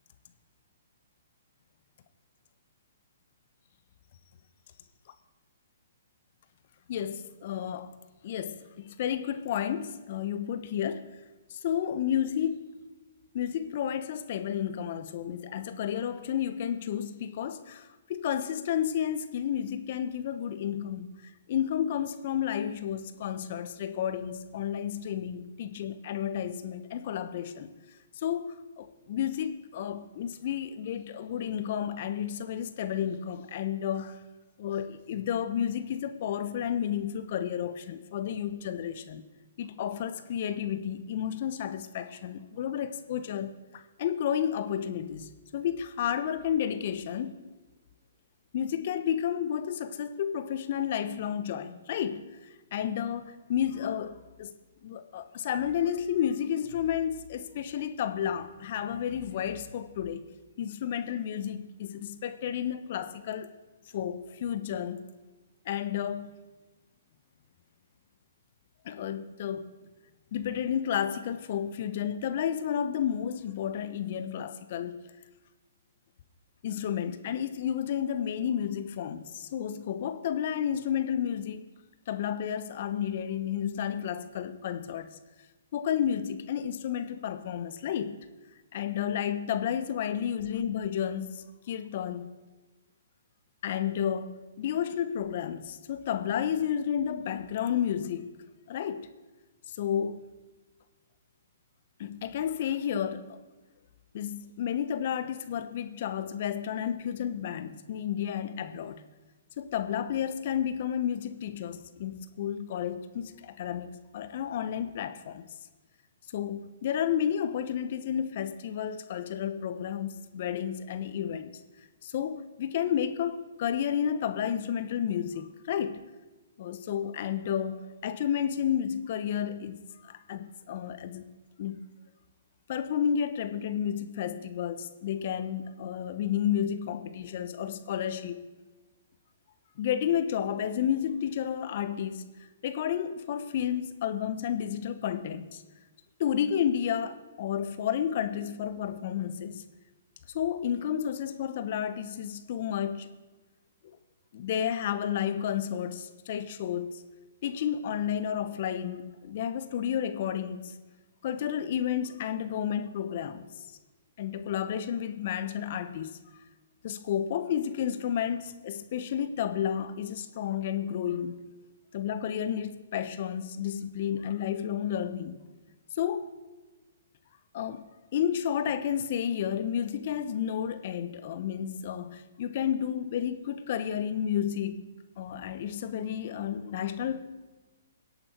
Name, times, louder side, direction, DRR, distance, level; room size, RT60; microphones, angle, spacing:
voice 1, 6.9-7.9 8.2-11.1 11.5-12.8 13.3-21.1 21.5-27.7 28.2-34.2 34.6-39.2 39.6-47.4 48.5-52.4 52.7-54.5 54.8-60.3 60.6-63.5 63.9-65.1 65.6-66.4 68.8-69.7 70.3-75.0 76.6-81.6 82.1-85.1 85.7-88.2 88.7-92.3 93.6-98.3 98.7-99.1 99.7-100.2 102.0-103.4 104.1-109.0 109.6-115.4 116.3-121.5 122.0-126.0 126.6-131.3 131.6-131.8 132.7-138.4 139.8-142.2 142.6-145.6 146.2-149.6 150.3-153.1 154.3-156.9 157.4-160.7 161.2-163.4 164.2-166.2 166.8-171.3 171.9-175.4 175.9-176.3 177.5-184.9 185.2-187.5, left 9 dB, 50° left, 11 dB, 1.1 m, -31 dB
23.0 x 8.6 x 4.6 m, 1.2 s
hypercardioid pair, 125°, 0 cm